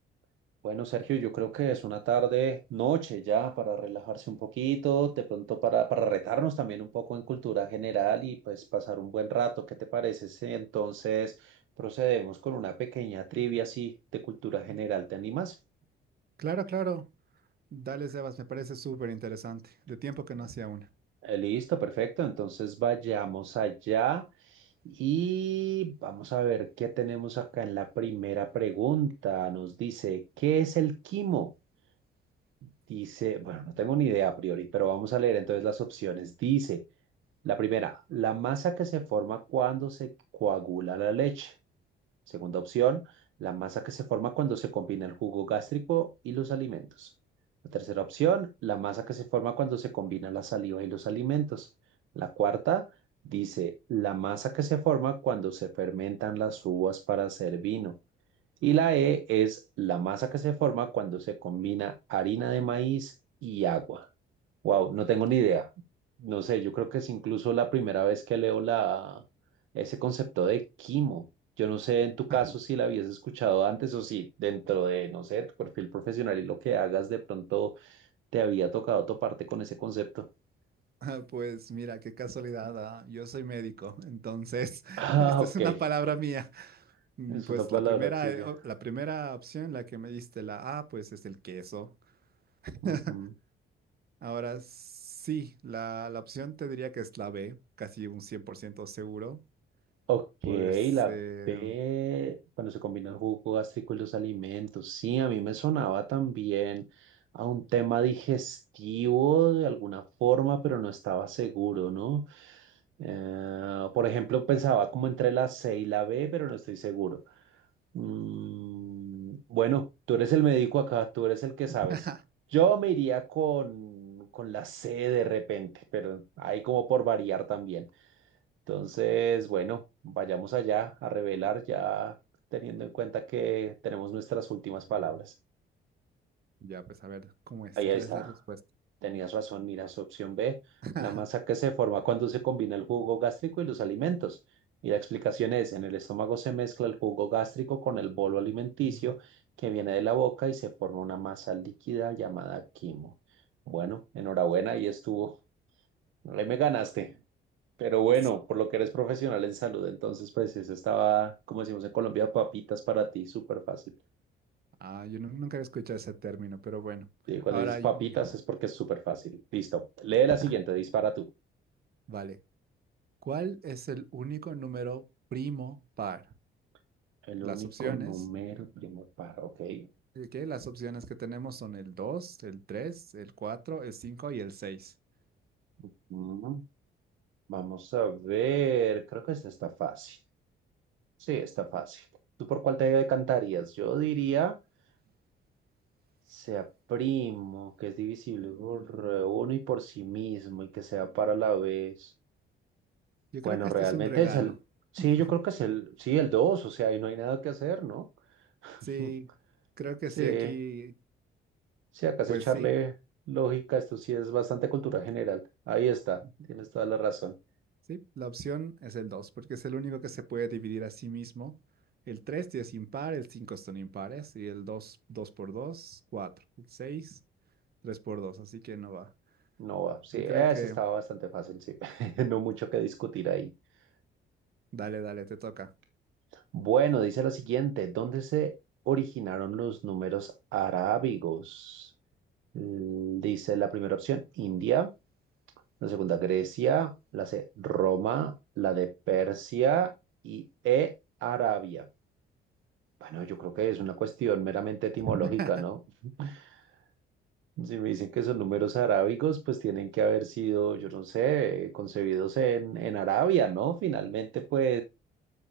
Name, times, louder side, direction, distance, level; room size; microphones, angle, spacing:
voice 1, 0.6-15.6 21.2-31.5 32.9-36.8 37.4-40.1 40.3-41.5 42.3-47.1 47.7-51.7 52.2-52.8 53.2-57.9 58.6-63.1 63.4-64.1 64.6-65.7 66.2-69.2 69.7-71.2 71.6-78.1 78.3-80.2 85.0-85.7 87.3-88.5 92.8-93.3 100.1-101.1 101.5-117.2 117.9-122.1 122.5-128.1 128.7-132.1 132.5-135.3 137.8-138.4 139.0-140.5 141.0-144.4 144.8-153.1 153.7-155.3 156.2-157.1 157.8-163.8 167.3-171.3 177.3-179.9 186.1-186.6 187.5-190.2 191.2-192.1 192.4-194.6 196.3-202.1 203.4-204.5 204.9-208.1 208.6-209.1 210.2-210.5 211.9-212.9 213.3-215.4 215.7-216.2 216.5-217.3 229.6-233.5 236.3-238.5 238.9-241.9 242.5-244.9 245.8-249.9 250.2-250.9 251.2-251.8 253.0-255.8 256.2-256.7 257.6-264.8, right 10 dB, 85° right, 0.8 m, -30 dB
voice 2, 16.4-17.0 17.7-20.9 72.3-72.5 81.0-86.8 87.2-91.9 92.6-93.2 94.2-99.4 100.4-100.8 101.1-101.7 121.9-122.2 136.6-138.2 138.5-138.6 140.8-141.2 164.8-167.1 167.5-168.1 170.4-170.5 172.1-172.4 173.2-175.0 175.3-176.2 177.4-178.2 180.1-184.9 203.3-204.5 205.0-205.2 208.8-209.3 209.8-210.9 212.3-212.7 217.9-221.5 222.1-226.3 226.7-227.2 227.8-229.1 230.1-230.8 234.7-235.7 255.1-255.5, right 7 dB, 50° right, 1.0 m, -37 dB
7.9 x 6.7 x 2.7 m
cardioid pair, 90°, 20 cm